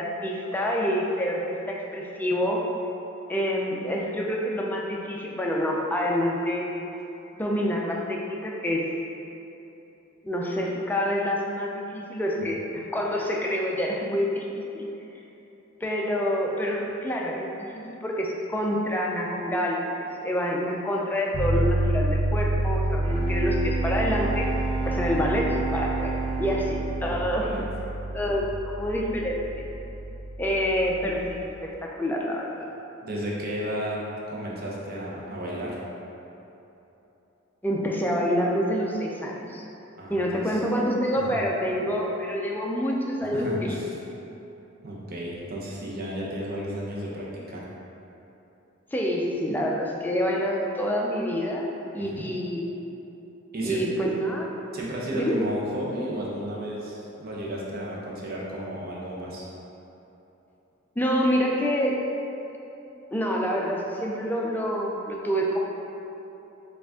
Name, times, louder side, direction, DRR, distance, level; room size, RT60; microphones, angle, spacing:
voice 1, 0.0-2.6 3.3-6.7 7.4-8.9 10.2-12.6 12.9-14.9 15.8-24.5 24.8-27.5 28.1-29.7 30.4-32.7 37.6-39.6 40.1-43.8 48.9-51.7 51.9-52.6 53.6-54.5 55.1-55.4 61.0-62.0 63.1-65.6, equal, 10° left, -2 dB, 0.4 m, -27 dB
sound 1, 21.3-31.5, right 1 dB, 85° right, 0.5 m, -29 dB
Bowed string instrument, 22.7-28.5, right 6 dB, 25° right, 1.1 m, -34 dB
voice 2, 27.0-27.7 28.3-28.4 33.0-34.0 34.3-35.8 40.0-40.6 41.1-41.3 43.3-43.9 44.8-47.6 52.0-52.3 53.5-53.8 54.7-59.5, right 1 dB, 50° right, -5 dB, 0.7 m, -33 dB
4.7 x 2.4 x 3.6 m, 3.0 s
head